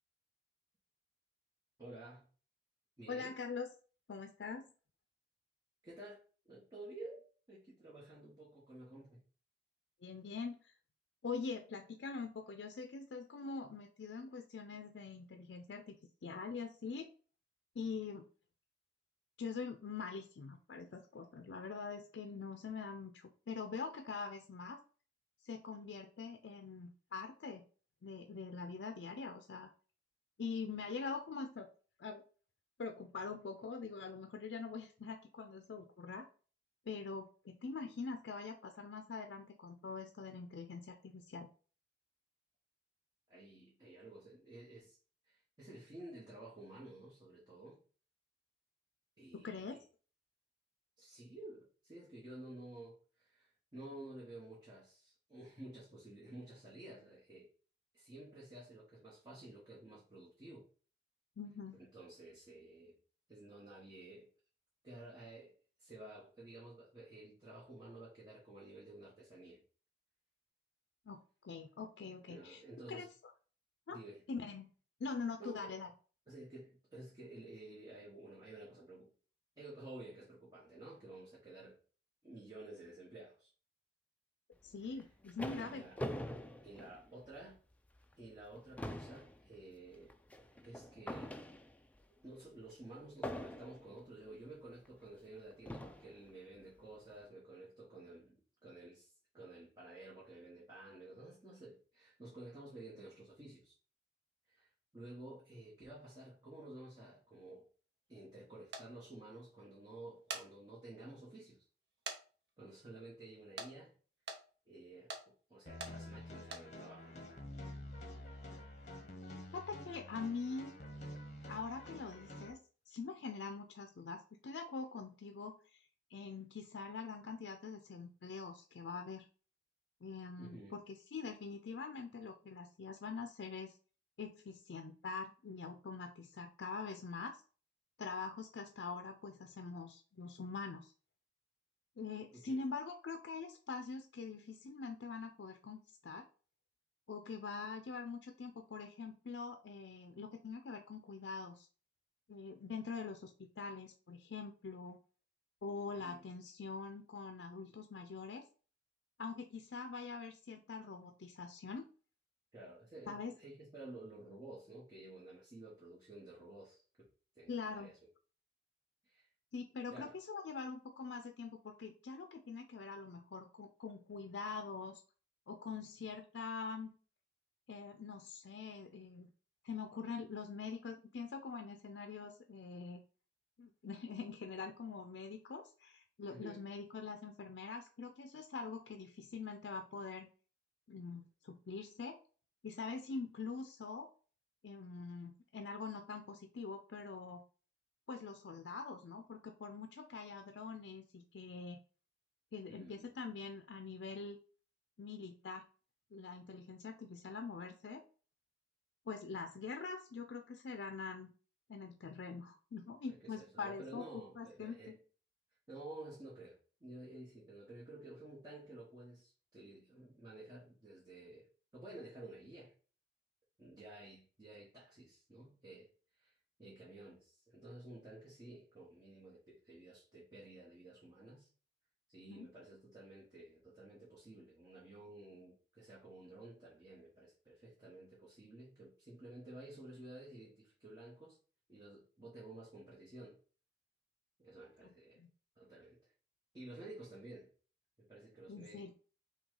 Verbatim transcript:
Hola, Hola Miriam. Carlos, ¿cómo estás? ¿Qué tal? ¿Todo bien? Aquí trabajando un poco con la compu. Bien, bien. Oye, platícame un poco. Yo sé que estás como metido en cuestiones de inteligencia artificial y así, y yo soy malísima para esas cosas. La verdad es que no se me da mucho, pero veo que cada vez más se convierte en parte de, de la vida diaria, o sea, y me ha llegado como hasta a preocupar un poco. Digo, a lo mejor yo ya no voy a estar aquí cuando eso ocurra. Pero, ¿qué te imaginas que vaya a pasar más adelante con todo esto de la inteligencia artificial? Hay, hay algo, se- e- es, es el fin del trabajo humano, ¿no? Sobre todo. ¿Tú crees? Y sí, sí, es que yo no, no, no, no le veo muchas, muchas posibilidades, muchas salidas. Eh, siempre se hace lo que es más fácil, lo que es más productivo. Ujú. Entonces, eh, pues no nadie, claro, eh, se va, digamos, va- el trabajo humano va a quedar como al nivel de una artesanía, Ok, ok, ok. ¿no? ¿Tú crees? Entonces, ¿No? dime. Dime, dime. No, no, no, tú dale, No, dale. o sea, que, es que el- eh, hay, bueno, hay una cosa preocup- hay una cosa obvia que es preocupante, ¿no? Que vamos a quedar millones de desempleados. Sí, es muy Y grave. la, y la otra, y la otra cosa eh, es que nos- los humanos nos conectamos con otros. Yo, yo me conecto con el señor de la tienda porque él me vende cosas, me conecto con el, con el, con el panadero porque me vende pan, me- no, no sé, nos conectamos mediante nuestros oficios. Luego, eh, ¿qué va a pasar? ¿Cómo nos vamos a como interconectar los humanos cuando no, cuando no tengamos oficios? Cuando solamente hay una I A, eh, o sea, las máquinas hagan el trabajo. Fíjate que a mí, ahora que lo dices, sí me genera muchas dudas. Estoy de acuerdo contigo en quizá la gran cantidad de desempleos que va a haber. Em, Ujú. porque sí, definitivamente lo que las I As van a hacer es eficientar y automatizar cada vez más trabajos que hasta ahora pues hacemos los humanos. Eh, sin Yo- embargo, creo que hay espacios que difícilmente van a poder conquistar o que va a llevar mucho tiempo. Por ejemplo, eh, lo que tenga que ver con cuidados eh, dentro de los hospitales, por ejemplo, o la mm, atención con adultos mayores, aunque quizá vaya a haber cierta robotización. claro, ese- ¿Sabes? hay que esperar lo- los robots, ¿no? Que lleva una masiva producción de robots que tengan Claro, tareas. sí, pero creo que Ya, eso va a llevar un poco más de tiempo porque ya lo que tiene que ver a lo mejor con, con cuidados o con cierta, eh, no sé, eh, se me ocurren los médicos, pienso como en escenarios eh, en general como médicos, lo- los ujú, médicos, las enfermeras, creo que eso es algo que difícilmente va a poder mm, suplirse y sabes incluso em, en algo no tan positivo, pero pues los soldados, ¿no? Porque por mucho que haya drones y que, que empiece mm, también a nivel militar la inteligencia artificial a moverse, pues las guerras yo creo que se ganan en el terreno, ¿no? Y hay que pues ser para seguro, pero eso no, ocupas eh, gente. eh, no, eso no creo. Yo ahí sí que no creo. Yo creo que o sea, un tanque lo puedes utili- manejar desde, lo puede manejar una I A. Ya hay, ya hay taxis, ¿no? Eh, y hay camiones. Entonces un tanque sí, con mínimo de, pe- de vidas, de pérdida de vidas humanas. Sí, me ¿No? parece totalmente, totalmente posible. Un avión que sea como un dron también me parece perfectamente posible. Que simplemente vaya sobre ciudades, identifique blancos y los bote bombas con precisión. Eso me parece totalmente. Y los médicos también. Me parece que los En serio. médicos.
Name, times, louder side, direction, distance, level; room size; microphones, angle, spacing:
voice 1, 1.8-2.3 3.0-3.3 5.8-6.2 6.5-9.2 43.3-45.0 45.2-47.8 49.2-49.8 51.0-57.5 57.9-60.7 61.7-63.0 63.3-64.3 64.8-65.5 65.8-69.6 72.3-73.1 73.9-74.2 75.4-75.8 76.3-79.1 79.6-81.8 82.2-83.5 85.6-86.0 86.6-87.6 88.2-90.2 90.6-91.4 92.2-103.7 104.5-107.7 108.1-111.6 112.6-113.9 114.7-115.1 115.5-117.3 130.4-130.7 142.3-142.6 156.0-156.2 162.5-166.8 167.3-168.0 169.0-169.3 169.9-170.2 186.3-186.6 202.7-203.1 213.1-214.9 215.7-221.5 221.7-222.7 223.6-225.9 226.1-231.5 232.1-241.4 241.7-243.4 244.4-245.2 245.6-246.0 246.5-247.5 248.0-248.9, right 2 dB, 25° right, 1.2 m, -53 dB
voice 2, 3.1-3.7 4.1-4.7 10.0-10.7 11.2-16.0 16.2-17.1 17.8-18.3 19.4-24.8 25.4-27.6 28.0-29.7 30.4-31.7 32.0-32.2 32.8-36.2 36.9-41.5 49.3-49.8 61.4-61.8 71.1-72.6 72.9-73.1 73.9-74.0 74.3-74.7 75.0-75.9 84.6-85.9 119.5-120.7 121.5-125.8 126.1-129.3 130.0-133.7 134.2-137.4 138.0-140.9 142.0-146.3 147.1-151.7 152.3-155.0 155.6-158.5 159.2-161.9 163.1-163.3 167.5-167.9 169.5-175.0 175.5-176.9 177.7-179.3 179.6-183.0 183.6-190.3 190.9-192.2 192.6-194.1 194.6-197.4 198.1-201.8 202.5-204.4 205.0-205.7 206.1-208.0 209.1-211.3 211.7-214.9 232.3-232.5 245.2-245.3 248.5-248.9, left 5 dB, 75° left, 0.4 m, -44 dB
sound 1, 84.8-87.5 88.0-88.1 88.4-92.0 93.2-94.0 94.9-95.0 95.7-96.2, left 1 dB, 10° left, 0.3 m, -45 dB
sound 2, 108.7-108.9 110.1-110.5 111.0-111.1 112.1-112.2 112.5-112.6 113.6-113.7 114.3-114.4 115.1-115.2 115.8-115.9 116.4-116.6, right 3 dB, 70° right, 0.8 m, -43 dB
sound 3, 115.7-122.5, left 1 dB, 40° left, 0.9 m, -49 dB
5.8 x 2.3 x 3.7 m
head